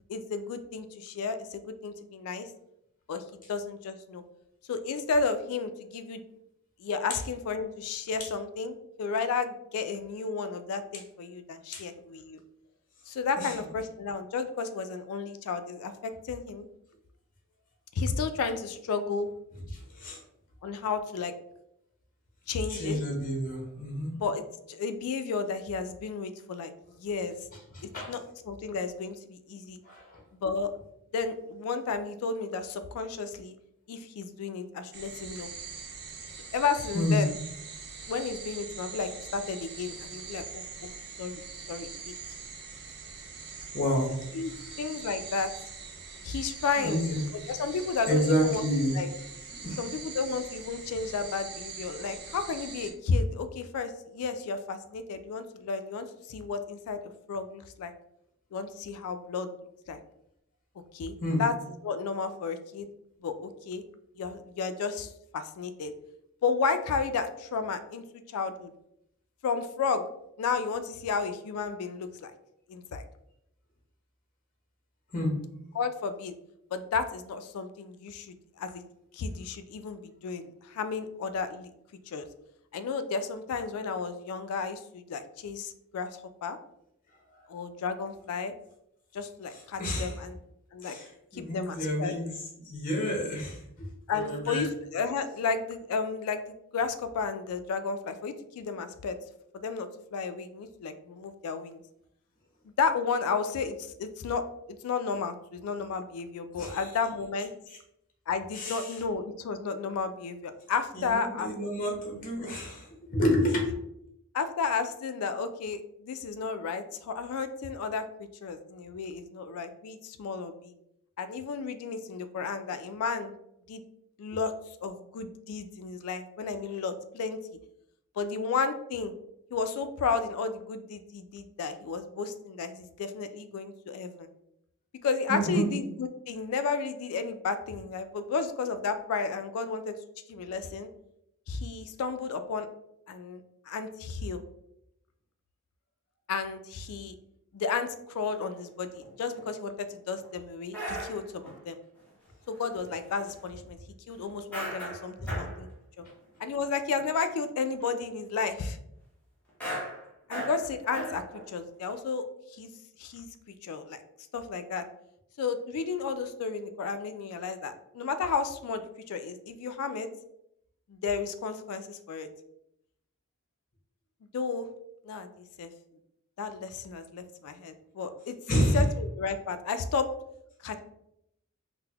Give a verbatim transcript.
It's a good thing to share, it's a good thing to be nice, but he doesn't just know. So instead of him to give you, you're asking for him to share something, he'll rather get a new one of that thing for you than share it with you. So that kind of person now, just because he was an only child, is affecting him. He's still trying to struggle on how to like change Change that it, behavior. Mm-hmm. but it's a behavior that he has been with for like years. It's not something that is going to be easy. But then one time he told me that subconsciously, if he's doing it, I should let him know. So ever since then, when he's doing it, I'll be like, started again, and he'll be like, oh, oh, sorry, sorry. It, Wow. things like that. He's trying. Okay. But there's some people that don't even want to Exactly. like. Some people don't want to even change that bad behavior. Like, how can you be a kid? Okay, first, yes, you're fascinated. You want to learn. You want to see what inside a frog looks like. You want to see how blood looks like. Okay, that is not normal for a kid, but okay, you're you're just fascinated. But why carry that trauma into childhood? From frog, now you want to see how a human being looks like inside. God forbid. But that is not something you should, as a kid, you should even be doing, harming other li- creatures. I know there's sometimes when I was younger, I used to like chase grasshopper or dragonfly, just to, like catch them and, and like keep them Remove as their pets. wings. Yeah. But And for you, to, uh, ha- like the um, like the grasshopper and the dragonfly, for you to keep them as pets, for them not to fly away, you need to like remove their wings. That one, I would say it's it's not it's not normal. It's not normal behavior. But at that moment, I did not know it was not normal behavior. After you know, I've there's no more to do. after I've seen that, okay, this is not right. hu- Hurting other creatures in a way is not right, be it small or big. And even reading it in the Quran that a man did lots of good deeds in his life. When I mean lots, plenty. But the one thing, he was so proud in all the good deeds he did that he was boasting that he's definitely going to heaven. Because he actually did good things, never really did any bad thing in life. But just because of that pride and God wanted to teach him a lesson, he stumbled upon an ant hill, and he the ants crawled on his body just because he wanted to dust them away. He killed some of them. So God was like, "That's his punishment." He killed almost one hundred and something something creature, and he was like, he has never killed anybody in his life. And God said, "Ants are creatures. They're also His His creature, like stuff like that." So reading all those stories in the Quran made me realize that no matter how small the creature is, if you harm it, there is consequences for it. Though nowadays, sef, that lesson has left my head, but it's set me on the right path. I stopped. Ca-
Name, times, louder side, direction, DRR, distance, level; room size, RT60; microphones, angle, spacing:
voice 1, 0.1-2.5 3.1-3.2 3.5-4.2 4.7-6.2 6.8-12.4 13.1-16.7 18.0-19.3 20.6-21.3 22.5-23.0 24.2-26.7 27.0-27.3 28.1-28.2 28.5-29.8 30.4-30.7 31.1-33.6 33.9-35.5 36.5-37.3 38.1-40.9 41.2-41.4 41.7-42.1 44.3-45.5 46.2-47.0 47.5-48.6 48.9-49.1 49.8-57.9 58.5-59.5 59.9-60.0 60.9-61.5 61.8-62.9 63.2-63.8 64.2-65.9 66.4-68.7 69.4-70.0 70.4-72.3 72.7-73.0 75.7-76.3 76.7-78.8 79.1-81.7 82.1-82.3 82.7-86.1 86.4-86.6 87.5-88.5 89.1-90.4 90.7-91.0 91.3-92.1 94.1-99.2 99.5-101.8 102.8-104.4 104.8-107.5 108.3-111.5 111.8-112.0 114.3-120.7 121.2-123.3 123.7-123.8 124.2-124.5 124.8-127.4 128.2-129.1 129.5-134.3 135.0-139.9 140.3-140.9 141.5-142.7 143.1-143.4 143.7-144.4 146.3-147.1 147.5-151.8 152.5-153.8 154.1-155.7 156.0-156.1 156.4-158.8 160.3-162.2 162.5-162.7 163.0-163.3 163.6-164.0 164.3-164.8 165.4-170.1 170.9-172.3 174.3-174.7 175.0-175.7 176.4-178.3 178.7-180.1 180.6-180.8, left 5 dB, 70° left, 10 dB, 0.3 m, -32 dB
voice 2, 19.7-20.2 22.7-24.2 27.7-28.1 29.8-30.2 36.9-37.2 43.7-44.1 44.6-44.7 46.8-47.2 48.1-49.0 49.6-49.8 61.2-61.4 75.1-75.3 87.3-87.4 89.5-90.2 90.8-92.3 92.6-93.9 94.1-94.7 106.6-106.9 108.5-109.0 110.9-113.7 135.3-135.6 155.2-155.4 178.5-178.8, equal, 40° left, 0 dB, 0.8 m, -29 dB
sound 1, 34.9-52.9, right 5 dB, 50° right, 0.5 m, -43 dB
sound 2, 148.2-148.4 148.9-149.5 149.8-150.3 150.7-151.6 152.6-153.3 153.7-153.8 154.5-155.6 156.0-156.1 156.5-156.6 157.0-157.3 157.6-157.8 159.5-161.5 161.9-162.0, equal, 5° left, 0.8 m, -38 dB
3.8 x 2.1 x 2.8 m, 0.78 s
head